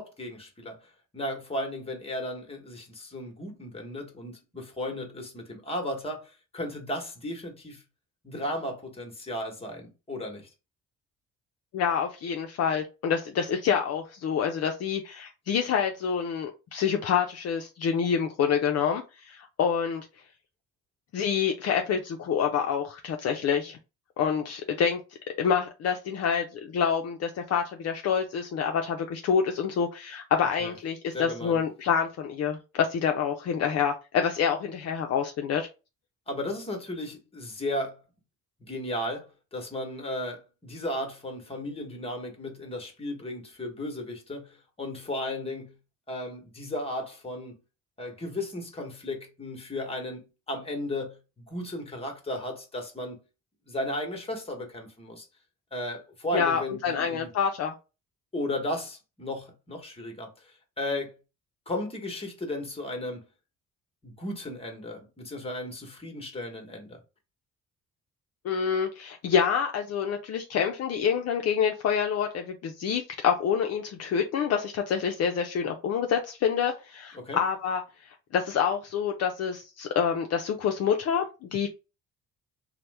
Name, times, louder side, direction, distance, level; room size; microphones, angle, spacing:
voice 1, 0.0-7.8 8.2-10.5 30.6-30.7 31.1-31.6 36.3-38.0 38.6-45.7 46.1-47.6 48.0-53.2 53.7-55.2 55.7-57.3 58.3-61.1 61.7-63.2 64.0-67.0 77.1-77.4, left 1 dB, 20° left, 1.0 m, -35 dB
voice 2, 11.7-20.1 21.1-23.8 24.2-25.0 25.4-35.7 56.3-57.7 68.4-77.8 78.3-81.7, left 7 dB, 55° left, 0.5 m, -27 dB
2.8 x 2.1 x 3.2 m
cardioid pair, 90°, 30 cm